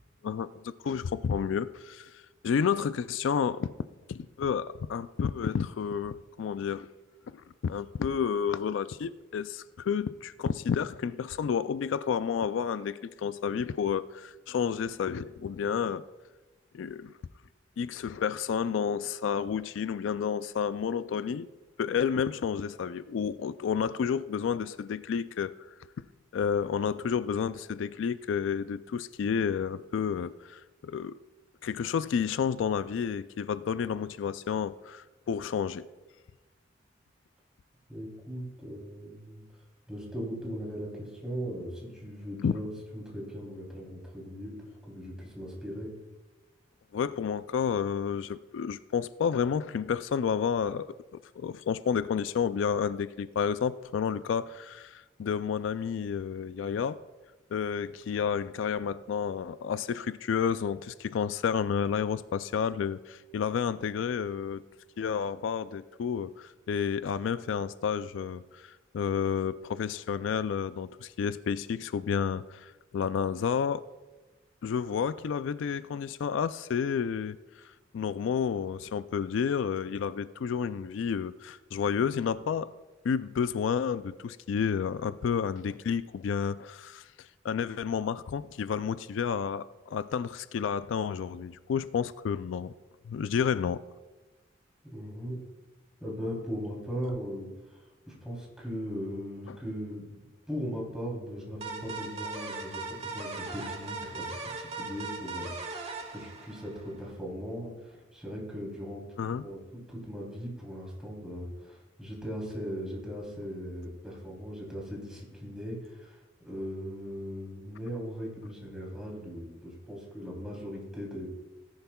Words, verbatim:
Mhm. Du coup, je comprends mieux. J'ai une autre question qui peut un peu être, euh, comment dire, un peu euh, relative. Est-ce que tu considères qu'une personne doit obligatoirement avoir un déclic dans sa vie pour euh, changer sa vie? Ou bien euh, X personne dans sa routine ou bien dans sa monotonie peut elle-même changer sa vie? Ou on a toujours besoin de ce déclic, euh, on a toujours besoin de ce déclic, euh, de tout ce qui est euh, un peu euh, euh, quelque chose qui change dans la vie et qui va te donner la motivation pour changer. Écoute, euh, bah, je te retournerai la question. Euh, si tu veux bien, si tu voudrais bien me répondre en premier pour que je puisse m'inspirer. Ouais, pour mon cas, euh, je, je pense pas vraiment qu'une personne doit avoir euh, f- franchement des conditions ou bien un déclic. Par exemple, prenons le cas de mon ami euh, Yaya, euh, qui a une carrière maintenant assez fructueuse en tout ce qui concerne l'aérospatiale. Euh, Il avait intégré euh, tout ce qui est à Harvard et tout, euh, et a même fait un stage euh, euh, professionnel euh, dans tout ce qui est SpaceX ou bien la NASA. Je vois qu'il avait des conditions assez normaux, si on peut dire. Il avait toujours une vie euh, joyeuse. Il n'a pas eu besoin de tout ce qui est euh, un peu un déclic ou bien un événement marquant qui va le motiver à, à atteindre ce qu'il a atteint aujourd'hui. Du coup, je pense que non. Je dirais non. Mhm. Eh ben, pour ma part, euh, je pense que, euh, que pour ma part, ben, je n'avais pas besoin, je n'avais pas besoin de déclic euh, particulier pour euh, que je puisse être performant. Je dirais que durant tout Hein. mon- toute ma vie, pour l'instant, ben, j'étais assez, j'étais assez performant, j'étais assez discipliné. Euh, mais en règle générale, euh, je pense que la majorité des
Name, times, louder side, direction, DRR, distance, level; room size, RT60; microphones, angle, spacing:
voice 1, 0.2-3.7 4.1-6.9 7.3-16.1 16.7-17.2 17.8-21.5 21.8-25.5 26.3-31.1 31.6-35.9 42.4-42.5 46.9-50.9 51.1-57.0 57.5-64.6 65.0-73.8 74.6-77.4 77.6-82.7 83.0-92.7 93.0-93.8 109.2-109.5, left 7 dB, 80° left, 15 dB, 0.3 m, -30 dB
voice 2, 37.9-39.4 39.9-45.9 94.9-95.4 96.0-109.0 109.3-121.3, equal, 5° right, -3 dB, 3.2 m, -39 dB
sound 1, 101.6-107.0, right 3 dB, 35° right, 1.4 m, -39 dB
18.0 x 10.5 x 2.3 m, 1.2 s
head